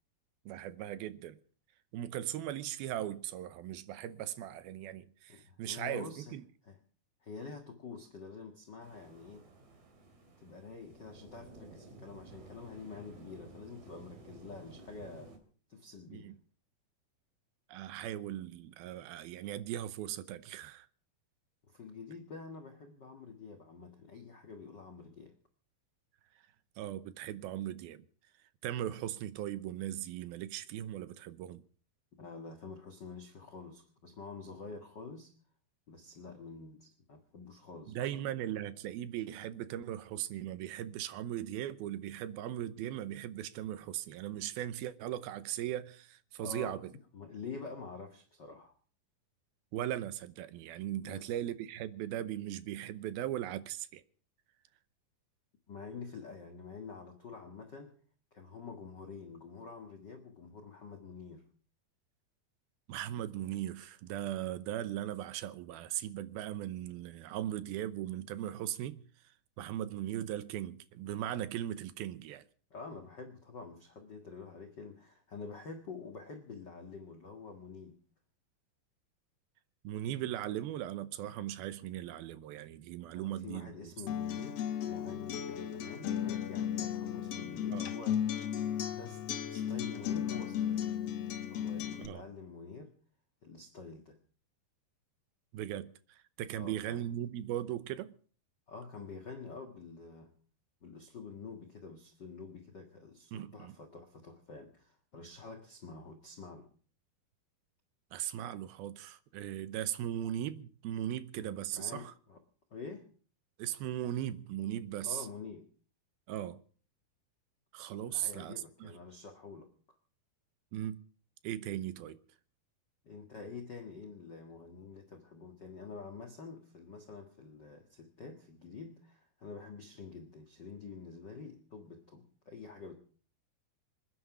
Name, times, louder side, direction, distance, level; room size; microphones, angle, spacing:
voice 1, 0.5-1.4 1.9-6.4 16.1-16.3 17.7-20.9 26.8-28.0 28.6-31.6 37.9-46.9 49.7-54.0 62.9-69.0 69.6-72.4 79.8-83.9 87.7-87.9 92.0-92.2 95.5-98.1 103.3-103.8 108.1-112.1 113.6-115.3 116.3-116.6 117.7-118.5 118.8-118.9 120.7-121.0 121.4-122.2, right 12 dB, 80° right, 2.7 m, -38 dB
voice 2, 5.3-6.4 6.6-6.8 7.2-9.4 10.4-15.3 15.7-16.3 21.7-25.3 32.2-35.3 35.9-38.3 46.4-46.8 47.1-48.7 51.0-51.3 55.7-57.9 58.3-61.4 72.7-78.0 83.1-88.2 88.6-90.9 91.5-92.9 93.4-94.2 96.5-97.0 98.7-100.3 100.8-106.7 111.4-112.4 112.7-113.1 115.0-115.7 118.0-119.7 123.0-133.0, left 4 dB, 45° left, 1.4 m, -47 dB
sound 1, 8.8-15.4, right 2 dB, 50° right, 4.4 m, -54 dB
Acoustic guitar, 84.1-92.1, left 9 dB, 70° left, 1.5 m, -35 dB
26.5 x 9.9 x 4.8 m
omnidirectional pair, 4.4 m